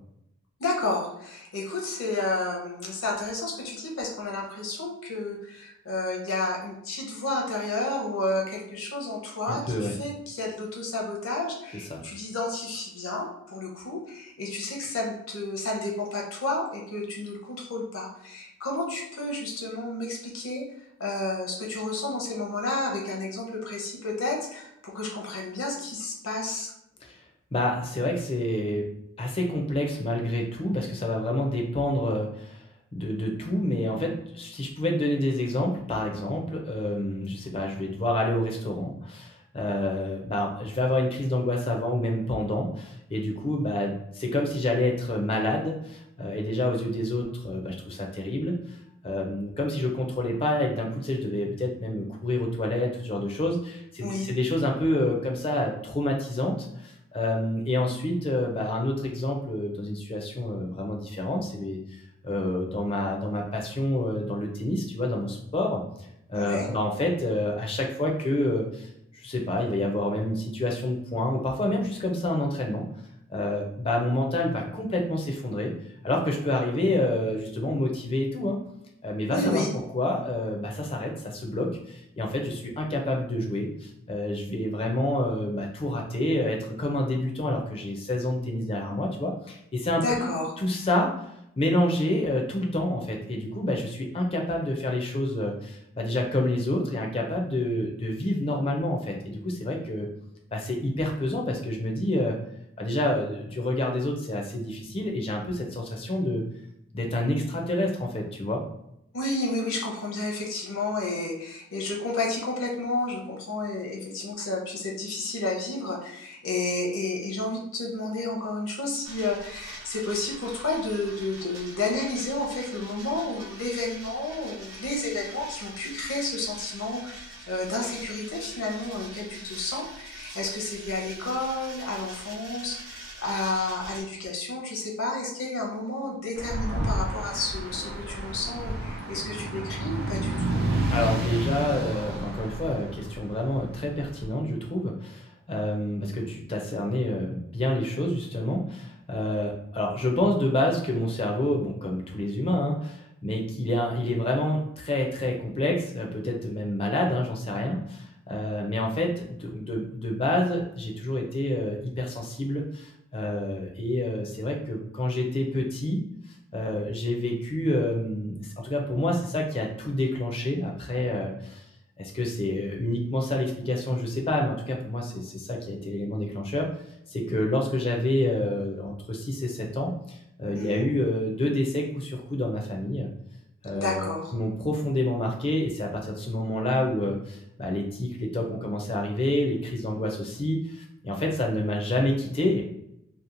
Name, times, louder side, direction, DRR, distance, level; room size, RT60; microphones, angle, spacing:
voice 1, 0.6-20.6 21.0-26.7 54.0-54.3 66.3-66.7 79.3-79.8 90.0-90.5 109.1-140.5 180.5-180.9 183.7-184.3, left 2 dB, 80° left, -1 dB, 0.7 m, -31 dB
voice 2, 9.5-10.0 11.9-12.0 27.0-27.2 27.5-28.9 29.2-32.6 32.9-48.8 49.0-61.8 62.2-65.8 66.3-68.9 69.1-72.9 73.3-75.7 76.0-78.6 79.0-79.6 79.9-90.3 90.6-91.3 91.6-100.1 100.5-102.4 102.8-106.4 106.9-108.6 140.9-166.0 166.5-171.6 172.0-176.7 177.1-183.1 183.6-192.6, left 1 dB, 25° left, 1 dB, 0.4 m, -28 dB
sound 1, 119.0-134.0, right 1 dB, 65° right, 0.9 m, -44 dB
sound 2, 136.4-143.7 144.0-144.2, right 1 dB, 45° right, 0.5 m, -30 dB
2.8 x 2.1 x 2.5 m, 0.77 s
head